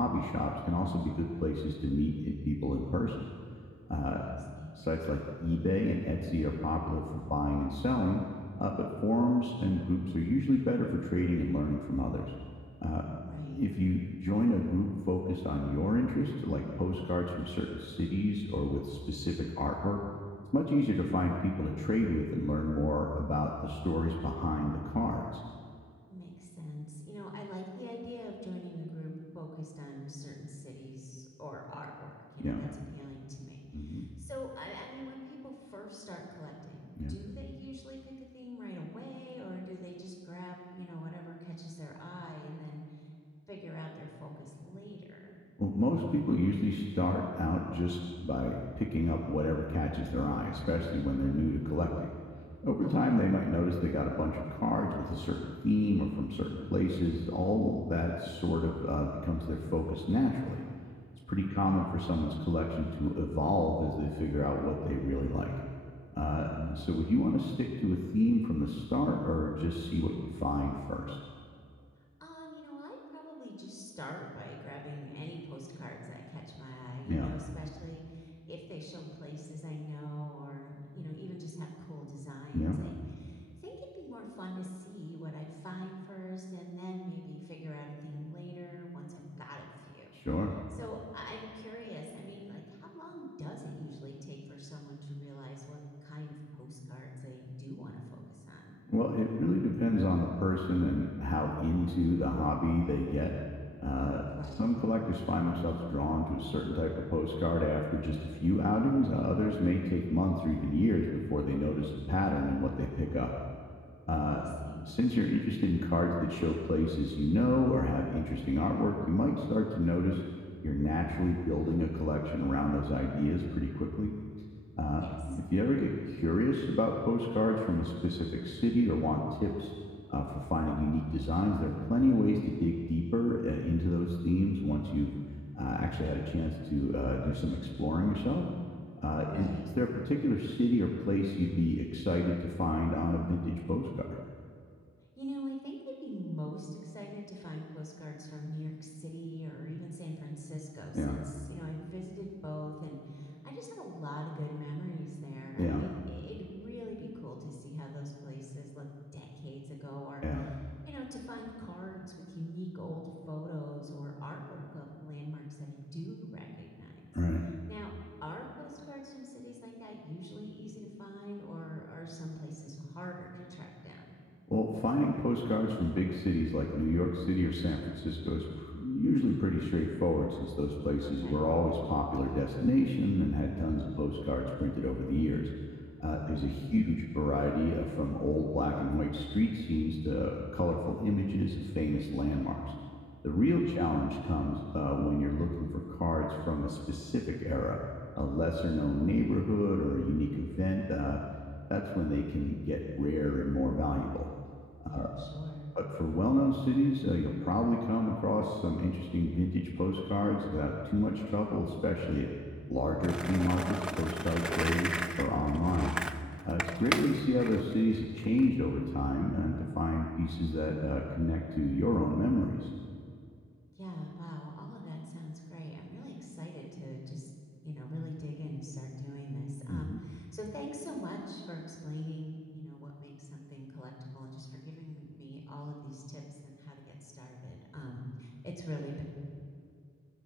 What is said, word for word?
hobby shops can also be good places to meet people in person. Uh, sites like eBay and Etsy are popular for buying and selling, uh, but forums and groups are usually better for trading and learning from others. Uh, if you join a group focused on your interests, like postcards from certain cities or with specific artwork, it's much easier to find people to trade with and learn more about the stories behind the cards. Makes sense. You know, I like the idea of joining a group focused on certain cities or artwork. You know, yeah. That's appealing to me. Mm-hmm. So, I, I mean, when people first start collecting, yeah. do they usually pick a theme right away, or do they just grab, you know, whatever catches their eye and then figure out their focus later? Well, most people usually start out just by picking up whatever catches their eye, especially when they're new to collecting. Over time, they might notice they got a bunch of cards with a certain theme or from certain places. All that sort of uh, becomes their focus naturally. It's pretty common for someone's collection to evolve as they figure out what they really like. Uh, so would you want to stick to a theme from the start, or just see what you find first? Um, you know, I'd probably just start by grabbing any postcards that catch my eye, you yeah. know, especially if they show places I know, or, you know, even just have cool designs. Yeah. I think it'd be more fun to see what I'd find first and then maybe figure out a theme later once I've got a few. Sure. So I'm curious, I mean, like, how long does it usually take for someone to realize what kind of postcards they do want to focus on? Well, it really depends on the person and how into the hobby they get. Uh, some collectors find themselves drawn to a certain type of postcard after just a few outings. Uh, others may take months or even years before they notice a pattern in what they pick up. Uh, since you're interested in cards that show places you know or have interesting artwork, you might start to notice you're naturally building a collection around those ideas pretty quickly. Uh, if you ever get curious about postcards from a specific city or want tips Uh, for finding unique designs, there are plenty of ways to dig deeper uh, into those themes once you've uh, actually had a chance to uh, do some exploring yourself. Uh, is, is there a particular city or place you'd be excited to find on a vintage postcard? You know, I think I'd be most excited to find postcards from New York City or even San Francisco, yeah. since, you know, I visited both and I just have a lot of good memories there. Yeah. I mean, it'd really be cool to see how those places looked decades ago, or yeah. you know, to find cards with unique old photos or artwork of landmarks that I do recognize. Right. Now, are postcards from cities like that usually easy to find, or are some places harder to track down? Well, finding postcards from big cities like New York City or San Francisco is usually pretty straightforward, since those places were always popular destinations and had tons of postcards printed over the years. Uh, there's a huge variety uh, from old black and white street scenes to colorful images of famous landmarks. The real challenge comes uh, when you're looking for cards from a specific era, a lesser known neighborhood or a unique event. Uh, that's when they can get rare and more valuable. Uh, but for well-known cities, uh, you'll probably come across some interesting vintage postcards without too much trouble, especially at larger flea markets, postcard trades, or online. Uh, it's great to see how those cities have changed over time and to find pieces that uh, connect to your own memories. Yeah, wow, all of that sounds great. I'm really excited to just, you know, really dig in and start doing this. Um, so thanks so much for explaining, you know, what makes something collectible and just for giving me all of these tips on how to get started. Um, it's really been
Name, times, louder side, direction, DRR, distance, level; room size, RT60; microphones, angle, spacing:
voice 1, 0.0-3.2 3.9-4.4 4.7-8.2 8.6-12.3 12.8-13.0 13.3-20.0 20.5-25.4 32.4-32.6 33.7-34.1 37.0-37.1 45.6-52.1 52.6-60.6 61.3-65.5 66.1-71.2 77.0-77.3 82.5-82.8 90.1-90.5 98.9-103.3 103.8-104.3 104.6-113.3 114.1-114.4 114.9-120.2 120.6-124.1 124.8-125.1 125.5-129.7 130.1-135.1 135.5-138.4 139.0-139.5 139.8-144.0 150.9-151.2 155.6-155.8 160.2-160.4 167.1-167.4 174.5-185.5 186.0-192.7 193.2-197.8 198.1-201.2 201.7-204.3 204.8-205.1 205.7-212.3 212.7-214.9 215.2-215.9 216.4-222.7 229.7-230.0, left 1 dB, 30° left, 1 dB, 1.6 m, -30 dB
voice 2, 4.2-4.7 13.2-13.6 26.1-43.1 43.5-45.4 52.8-53.2 61.4-61.9 66.3-66.8 72.2-90.1 90.8-98.0 98.4-98.8 104.2-104.7 114.2-114.8 125.0-125.1 139.2-139.7 145.2-158.9 159.1-160.6 160.8-167.1 167.7-167.9 168.2-174.2 181.0-181.4 186.2-186.7 193.6-193.9 204.8-205.7 216.9-217.4 223.7-227.3 227.6-239.0, equal, 15° left, 2 dB, 4.8 m, -44 dB
Skateboard, 213.0-218.5, right 1 dB, 5° right, 0.8 m, -36 dB
28.0 x 20.5 x 7.8 m, 2.2 s
head